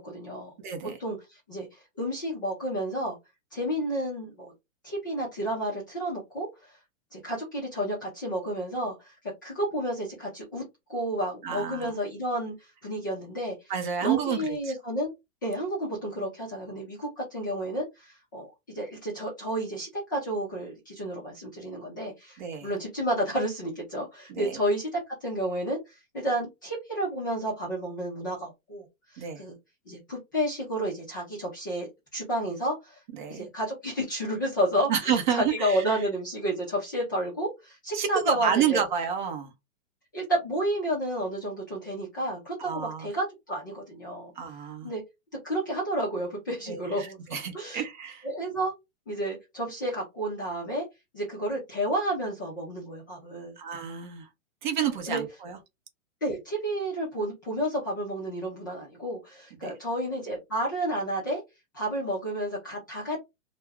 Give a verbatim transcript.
거든요. 네네. 보통 이제 음식 먹으면서 재밌는 뭐 티비나 드라마를 틀어 놓고 이제 가족끼리 저녁 같이 먹으면서 그냥 그거 보면서 이제 같이 웃고 막 아. 먹으면서 이런 분위기였는데 맞아요. 한국은 그렇죠. 여기에서는 예 한국은 보통 그렇게 하잖아요. 근데 미국 같은 경우에는 어 이제 이제 저 저희 이제 시댁 가족을 기준으로 말씀드리는 건데 네. 물론 집집마다 다를 수는 있겠죠. 근데 네. 저희 시댁 같은 경우에는 일단 티비를 보면서 밥을 먹는 문화가 없고 네. 그 이제 뷔페식으로 이제 자기 접시에 주방에서 이제 네. 가족끼리 줄을 서서 자기가 원하는 음식을 이제 접시에 덜고 식구가 식사대화를 이제 많은가 봐요. 일단 모이면은 어느 정도 좀 되니까 그렇다고 막 아. 대가족도 아니거든요. 아. 근데 또 그렇게 하더라고요 네. 뷔페식으로. 그래서 네. 해서 이제 접시에 갖고 온 다음에 이제 그거를 대화하면서 먹는 거예요 밥을. 아. 티비는 보지 네. 않고요? 네. 티비를 본 보면서 밥을 먹는 이런 문화는 아니고 그러니까 네. 저희는 이제 말은 안 하되 밥을 먹으면서 가 다 같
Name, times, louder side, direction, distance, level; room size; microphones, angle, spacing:
voice 1, 0.0-0.5 1.0-3.2 3.5-4.5 4.8-6.8 7.1-9.1 9.4-10.6 10.9-13.7 14.0-15.1 15.4-28.9 29.1-29.6 29.9-33.0 33.3-38.8 40.1-44.3 44.8-45.0 45.4-47.2 47.5-47.8 48.2-48.7 49.1-50.8 51.1-53.5 55.1-55.2 56.2-61.4 61.7-63.2, right 1 dB, 15° left, 0.4 m, -31 dB
voice 2, 0.6-1.0 11.4-11.9 13.7-14.7 22.4-22.7 24.3-24.6 29.2-29.4 33.1-33.5 34.9-35.8 37.9-39.5 42.6-43.1 44.4-44.9 46.7-48.3 53.6-54.3 54.6-55.6 59.6-59.7, right 8 dB, 35° right, 0.6 m, -29 dB
2.3 x 2.0 x 3.3 m
hypercardioid pair, 155°, 40 cm